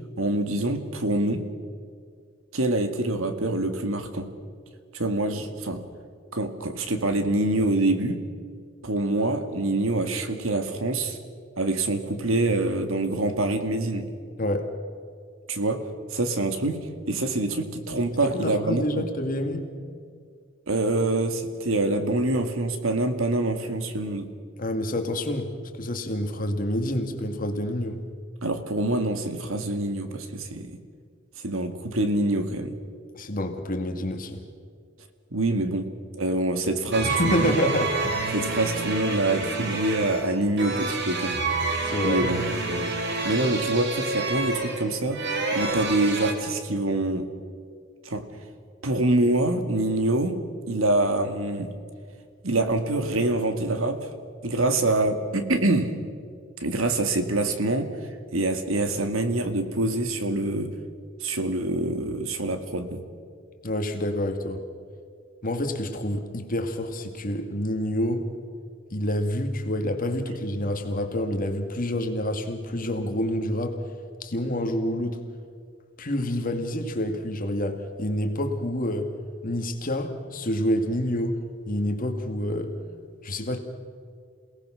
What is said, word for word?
en nous disant pour nous, quel a été le rappeur le plus marquant. Tu vois, moi, je- enfin, quand, quand je te parlais de Nino au début, pour moi, Nino a choqué la France avec son couplet euh, dans le Grand Paris de Médine. Ouais. Tu vois, ça c'est un truc, et ça c'est des trucs qui te trompent C'était pas. quoi Il la a phrase beaucoup. déjà que t'avais aimé? Euh, c'était euh, la banlieue influence Paname, Paname influence le monde. Ah, mais c'est attention, parce que ça, c'est une phrase de Medine, c'est pas une phrase de Nino. Alors pour moi, non, c'est une phrase de Nino, parce que c'est c'est dans le couplet de Nino quand même. C'est dans le couplet de Medine aussi. Oui, mais bon, euh, on- cette phrase, tout le monde, cette phrase, tout le monde l'a attribuée à, à Nino Petit Coco. C'est vrai, Mais, ouais. euh, mais non, mais tu vois, peut-être qu'il y a plein de trucs comme ça, où t'as des artistes qui vont. Enfin, pour moi, Nino, il a, hum, il a un peu réinventé le rap grâce à, grâce à ses placements et à, et à sa manière de poser sur le, sur le, sur la prod. Ouais, je suis d'accord avec toi. Moi, en fait, ce que je trouve hyper fort, c'est que Nino, il a vu, tu vois, il a pas vu toutes les générations de rappeurs, mais il a vu plusieurs générations, plusieurs gros noms du rap qui ont un jour ou l'autre pu rivaliser, tu vois, avec lui. Genre, il y a, il y a une époque où euh, Niska se jouait avec Nino. Il y a une époque où, euh, je sais pas,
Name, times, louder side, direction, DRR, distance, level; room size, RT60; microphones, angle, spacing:
voice 1, 0.2-1.5 2.5-4.3 4.9-5.8 6.3-8.2 8.8-11.2 11.6-14.1 15.5-19.0 20.7-24.3 28.4-30.7 31.4-32.8 35.3-35.9 36.2-37.6 38.3-41.4 42.0-42.9 43.2-45.2 45.6-47.3 48.1-48.2 48.8-50.4 50.7-51.7 52.4-54.1 54.4-55.9 56.6-57.9 58.3-60.7 61.2-63.0, right 2 dB, 75° right, 8 dB, 2.0 m, -25 dB
voice 2, 18.2-19.7 24.6-25.5 25.8-28.0 33.1-34.4 37.0-37.9 41.8-42.2 63.6-64.6 65.4-68.3 68.9-73.8 74.2-75.2 76.0-79.1 79.4-81.4 81.7-82.7 83.2-83.6, left 1 dB, 40° left, 5 dB, 2.1 m, -28 dB
sound 1, 36.9-46.3, right 3 dB, 55° right, 3.5 m, -28 dB
27.5 x 18.5 x 6.4 m, 2.2 s
head